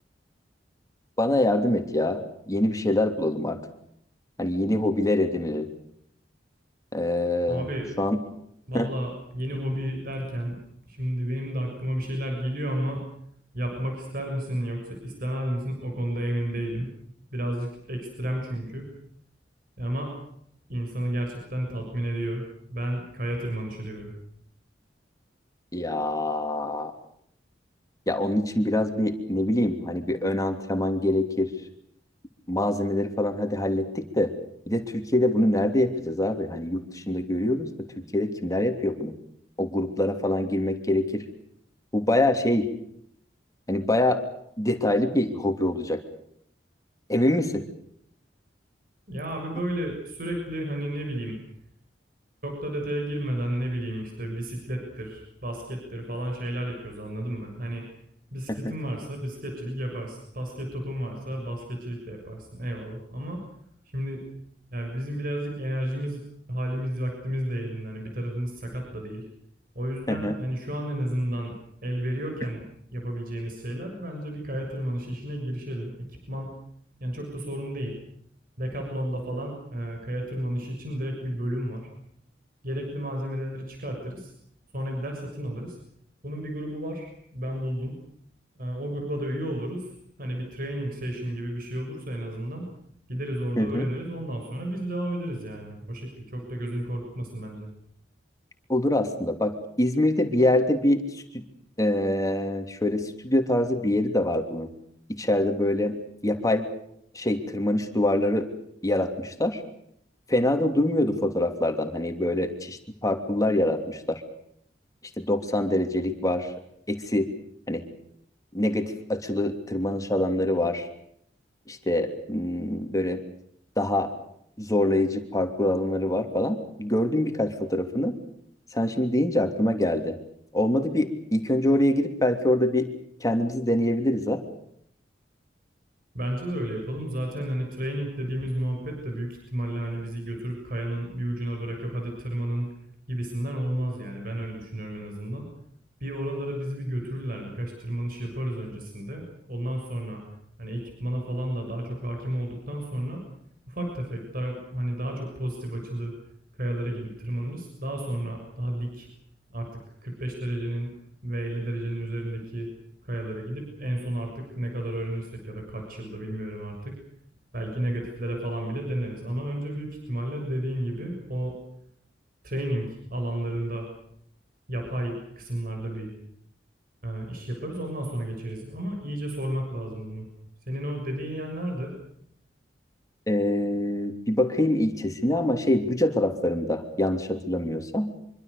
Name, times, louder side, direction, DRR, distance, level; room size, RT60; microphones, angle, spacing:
voice 1, 1.2-2.2 2.5-3.6 4.4-5.7 6.9-7.7 8.0-8.2 8.7-8.9 25.7-26.9 28.1-31.5 32.5-34.3 34.7-37.9 38.1-39.1 39.6-41.2 41.9-42.7 43.7-44.2 44.6-46.0 47.1-47.6 58.5-58.6 70.1-70.3 93.6-93.9 98.7-101.4 101.8-104.7 105.1-105.9 106.2-106.7 107.1-108.5 108.8-109.6 110.3-114.2 115.2-116.5 116.9-117.3 117.7-117.8 118.5-120.9 121.7-123.2 123.8-124.1 124.6-128.1 128.7-130.2 130.5-132.9 133.2-134.4 183.3-188.1, left 1 dB, 20° left, 5 dB, 3.1 m, -25 dB
voice 2, 7.5-7.9 8.7-10.6 10.9-13.0 13.5-16.9 17.3-18.8 19.8-20.1 20.7-22.4 22.7-24.1 49.1-51.4 52.4-57.9 58.3-63.4 63.9-64.2 64.7-66.2 66.5-69.2 69.7-71.5 71.8-72.6 72.9-76.5 77.0-78.0 78.6-81.9 82.6-84.3 84.7-85.8 86.2-88.0 88.6-89.9 90.2-92.7 93.1-97.7 136.1-142.7 143.1-145.5 146.0-150.2 150.6-153.2 153.7-156.1 156.6-159.1 159.5-159.7 160.0-160.9 161.2-162.7 163.0-167.0 167.5-171.5 172.4-173.9 174.7-176.1 177.0-180.3 180.7-181.9, right 1 dB, 55° right, 2 dB, 6.8 m, -32 dB
26.0 x 24.5 x 6.8 m, 0.69 s
head